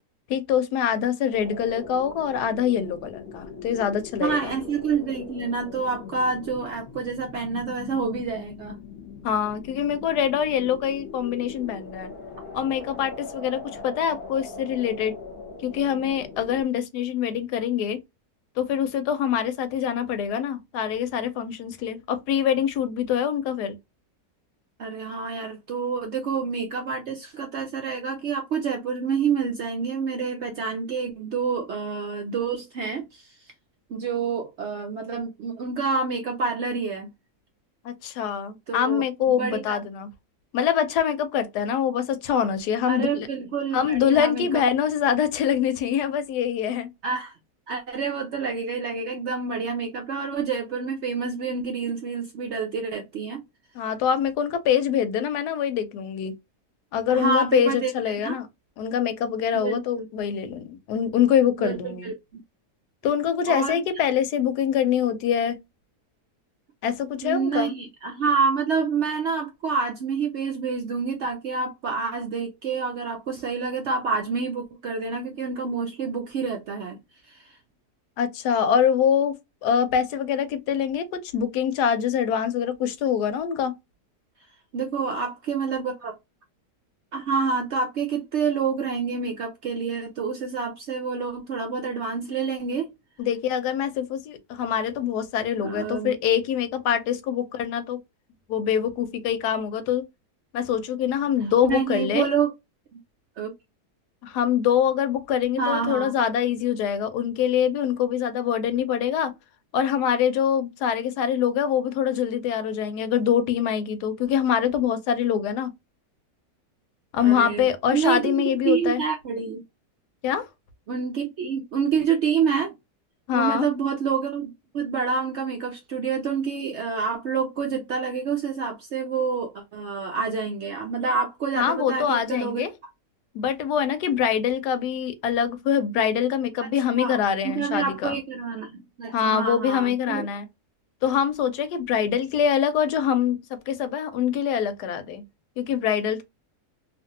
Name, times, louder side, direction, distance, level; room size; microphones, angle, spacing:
voice 1, 0.3-4.5 9.2-12.1 12.5-15.1 15.6-18.0 18.6-23.8 37.8-40.1 40.5-43.3 43.7-46.9 53.7-56.3 56.9-58.5 58.8-62.1 63.0-65.6 66.8-67.7 78.2-79.3 79.6-83.7 93.2-98.0 98.5-100.0 100.5-102.3 104.2-109.3 109.7-115.7 117.1-119.0 120.2-120.4 123.3-123.7 131.6-132.7 133.3-138.1 139.1-140.5 141.0-145.2 145.6-146.2, left 8 dB, 85° left, 1.2 m, -24 dB
sound 1, 1.3-16.6, left 5 dB, 40° left, 0.9 m, -41 dB
voice 2, 4.2-8.8 24.8-33.4 33.9-37.1 38.7-39.8 42.9-44.6 47.0-47.4 47.7-53.4 57.1-58.4 59.5-60.1 61.6-62.4 63.5-63.8 67.2-77.0 77.2-77.6 84.7-86.1 87.1-92.9 95.6-96.1 101.6-102.5 103.4-103.5 105.6-106.1 117.2-119.6 120.9-122.7 123.3-132.6 136.6-136.7 136.9-137.2 137.4-140.3, right 5 dB, 70° right, 0.6 m, -28 dB
2.9 x 2.5 x 2.6 m
omnidirectional pair, 1.7 m